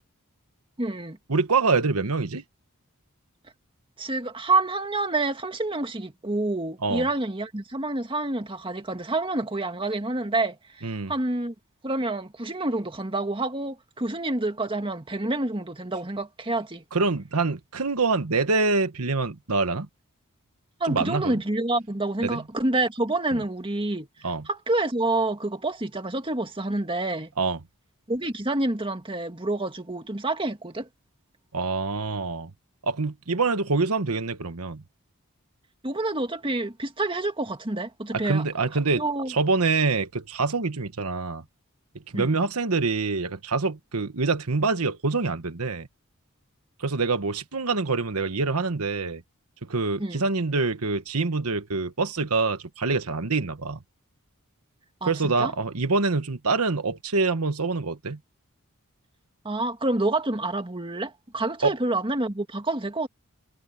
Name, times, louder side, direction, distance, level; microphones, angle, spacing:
voice 1, 0.8-1.2 4.0-11.5 11.8-16.8 20.8-24.1 24.5-27.3 28.1-30.9 35.8-38.5 38.7-39.3 42.1-42.3 50.0-50.2 55.0-55.5 59.5-63.1, right 2 dB, 25° right, 1.8 m, -28 dB
voice 2, 1.3-2.4 6.8-7.0 10.8-11.1 16.9-19.9 20.8-21.4 22.2-22.4 23.3-23.4 24.2-24.4 27.4-27.6 31.5-32.5 32.8-34.8 38.2-39.0 39.3-41.4 42.1-45.9 46.8-49.2 49.6-53.8 55.0-58.2 61.6-61.7, right 3 dB, 85° right, 1.3 m, -25 dB
head